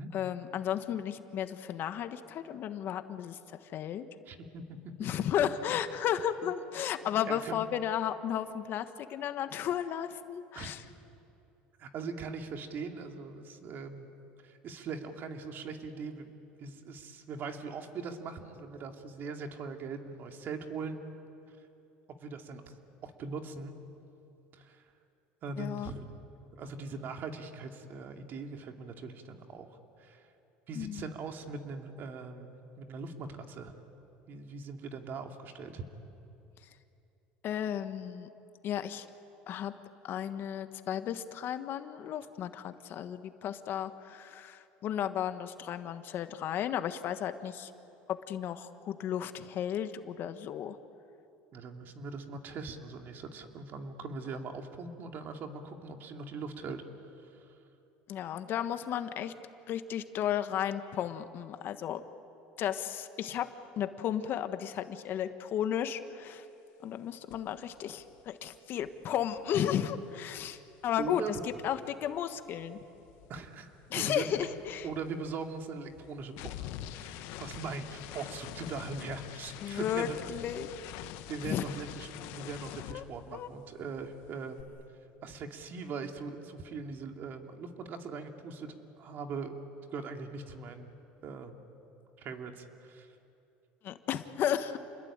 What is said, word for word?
Ähm, ansonsten bin ich mehr so für Nachhaltigkeit und dann warten, bis es zerfällt. Aber Ja, bevor wir kann da 'n Haufen Plastik in der Natur lassen. Also, kann ich verstehen. Also, es, ähm, ist vielleicht auch gar nicht so 'ne schlechte Idee. W es ist wer weiß, wie oft wir das machen, wenn wir dafür sehr, sehr teuer Geld 'n neues Zelt holen, ob wir das dann auch benutzen. Ähm, Ja. also, diese Nachhaltigkeits äh, Idee gefällt mir natürlich dann auch. Wie sieht's Mhm. denn aus mit 'nem ähm, mit 'ner Luftmatratze? Wie wie sind wir denn da aufgestellt? Ähm, ja, ich habe eine zwei bis drei Mann Luftmatratze. Also, die passt da wunderbar in das Drei-Mann-Zelt rein, aber ich weiß halt nicht, ob die noch gut Luft hält oder so. Ja, dann müssen wir das mal testen, so in nächster Zeit. Irgendwann können wir sie ja mal aufpumpen und dann einfach mal gucken, ob sie noch die Luft hält. Ja, und da muss man echt richtig doll reinpumpen. Also, das ich habe 'ne Pumpe, aber die ist halt nicht elektronisch und dann müsste man da richtig richtig viel pumpen. Aber gut, es Oder gibt auch dicke Muskeln. Oder oder wir besorgen uns 'ne elektronische Pumpe. Was mein Vorzug dahin wäre. Wirklich? Wir werden noch sehr viel Sp wir werden noch sehr viel Sport machen und, äh, äh, Asphyxie, weil ich zu zu viel in diese, äh, Luftmatratze reingepustet habe, gehört eigentlich nicht zu meinen, äh, Favorites.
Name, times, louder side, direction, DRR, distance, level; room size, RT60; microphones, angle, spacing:
voice 1, 0.1-4.1 5.0-10.8 25.6-25.9 30.7-31.1 37.4-38.3 38.6-39.1 39.5-39.7 40.0-47.7 48.1-50.8 58.1-59.3 59.7-62.0 62.6-63.5 63.8-66.4 66.8-71.2 71.6-72.8 73.9-74.9 79.6-80.7 81.4-81.6 82.9-83.0 83.3-83.5 93.8-94.8, left 10 dB, 50° left, 9 dB, 1.4 m, -34 dB
voice 2, 4.3-4.6 5.0-5.1 7.0-7.6 10.5-10.7 11.8-14.1 14.4-16.3 16.6-21.0 22.1-22.7 23.0-23.7 24.5-24.9 25.4-26.1 26.6-30.3 30.7-33.8 34.3-35.8 51.5-56.8 57.2-57.5 71.0-71.4 73.3-74.3 74.8-80.1 81.3-84.7 85.2-89.5 89.9-90.9 91.2-91.5 92.2-93.1, right 4 dB, 50° right, 4 dB, 2.8 m, -41 dB
sound 1, 67.3-67.5 67.8-72.2 72.4-83.7 84.0-84.6, left 13 dB, 70° left, 1.4 m, -46 dB
29.0 x 21.5 x 8.9 m, 2.8 s
supercardioid pair, 100°, 5 cm